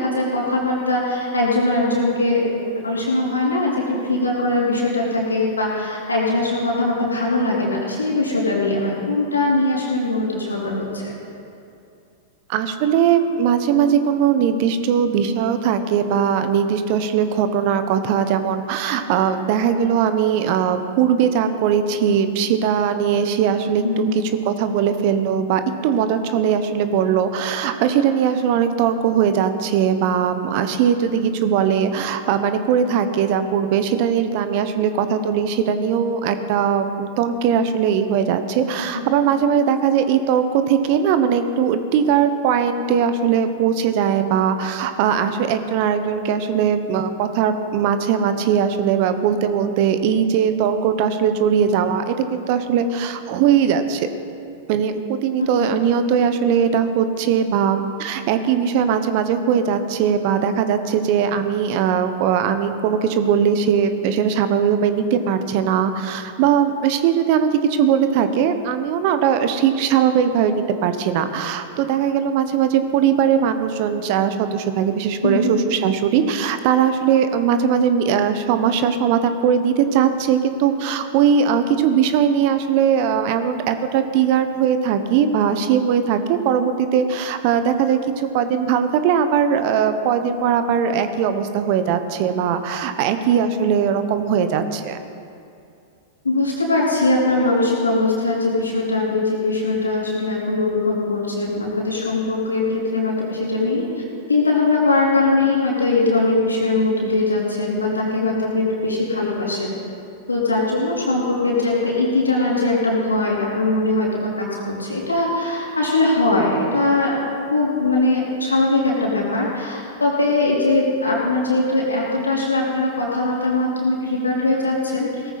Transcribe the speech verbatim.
কথাবার্তা একজন আরেকজনকে অনেক সময় হয় না যে একটু ফিগার করার বিষয়টা থাকে বা একজনের সঙ্গে কথা বলতে ভালো লাগে না, সেই বিষয়টা নিয়ে মানে কোনটা নিয়ে আসলে মূলত ঝগড়া হচ্ছে? আসলে মাঝে, মাঝে কোনো নির্দিষ্ট বিষয়ও থাকে বা নির্দিষ্ট আসলে ঘটনার কথা, যেমন আ দেখা গেল আমি আ পূর্বে যা করেছি সেটা নিয়ে সে আসলে একটু কিছু কথা বলে ফেললো বা একটু মজার ছলে আসলে বলল। আ সেটা নিয়ে আসলে অনেক তর্ক হয়ে যাচ্ছে বা আ সে যদি কিছু বলে আ মানে করে থাকে যা পূর্বে সেটা নিয়ে যদি আমি আসলে কথা তুলি সেটা নিয়েও একটা তর্কের আসলে ই হয়ে যাচ্ছে। আবার মাঝে, মাঝে দেখা যায় এই তর্ক থেকে না মানে একটু ট্রিগার পয়েন্টে আসলে পৌঁছে যায় বা আ আসলে একজন আরেকজনকে আসলে মা কথার মাঝামাঝি আসলে বা বলতে, বলতে এই যে তর্কটা আসলে জড়িয়ে যাওয়া এটা কিন্তু আসলে হয়েই যাচ্ছে। মানে প্রতিনিয়ত নিয়তই আসলে এটা হচ্ছে বা একই বিষয় মাঝে, মাঝে হয়ে যাচ্ছে বা দেখা যাচ্ছে যে আমি আ ক আমি কোনো কিছু বললে সে সেটা স্বাভাবিকভাবে নিতে পারছে না বা সে যদি আমাকে কিছু বলে থাকে আমিও না ওটা ঠিক স্বাভাবিকভাবে নিতে পারছি না। তো দেখা গেল মাঝে, মাঝে পরিবারের মানুষজন যারা সদস্য থাকে বিশেষ করে হুম, শ্বশুর-শাশুড়ি তারা আসলে মাঝে, মাঝে মি আ সমস্যার সমাধান করে দিতে চাচ্ছে, কিন্তু ওই আ কিছু বিষয় নিয়ে আসলে আ এমন এতটা ট্রিগার্ড হয়ে থাকি বা সে হয়ে থাকে পরবর্তীতে আ দেখা যায় কিছু কয়দিন ভালো থাকলে আবার আ কয়দিন পর আবার একই অবস্থা হয়ে যাচ্ছে বা একই আসলে রকম হয়ে যাচ্ছে। বুঝতে পারছি আপনার মানসিক অবস্থার যে বিষয়টা, আপনি যে বিষয়টা আসলে এখন অনুভব করছেন। আপনাদের সম্পর্কের ক্ষেত্রে হয়তোবা সেটা নিয়ে চিন্তাভাবনা করার কারণেই হয়তো এই ধরনের বিষয়ের মধ্য দিয়ে যাচ্ছেন বা তাকে হয়তো আপনি একটু বেশি ভালোবাসেন। তো যার জন্য সম্পর্কের যে একটা ইতি টানার যে একটা ভয় আপনার মনে হয়তোবা কাজ করছে। এটা আসলে হয়। এটা খুব মানে স্বাভাবিক একটা ব্যাপার। তবে এই যে আপনার যেহেতু এতটা আসলে আপনারা কথাবার্তার মাধ্যমে ট্রিগার্ড হয়ে যাচ্ছেন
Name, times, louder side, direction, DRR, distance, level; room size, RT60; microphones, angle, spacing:
voice 1, 0.0-2.5 2.8-11.1 23.8-24.1 38.8-38.9 55.4-55.5 75.2-75.5 96.2-104.0 104.3-109.8 110.3-125.2, left 2 dB, 85° left, -4 dB, 3.7 m, -21 dB
voice 2, 12.5-54.1 54.7-95.0, right 8 dB, 50° right, 9 dB, 1.1 m, -20 dB
18.0 x 14.0 x 4.2 m, 2.6 s
figure-of-eight pair, 95°, 0 cm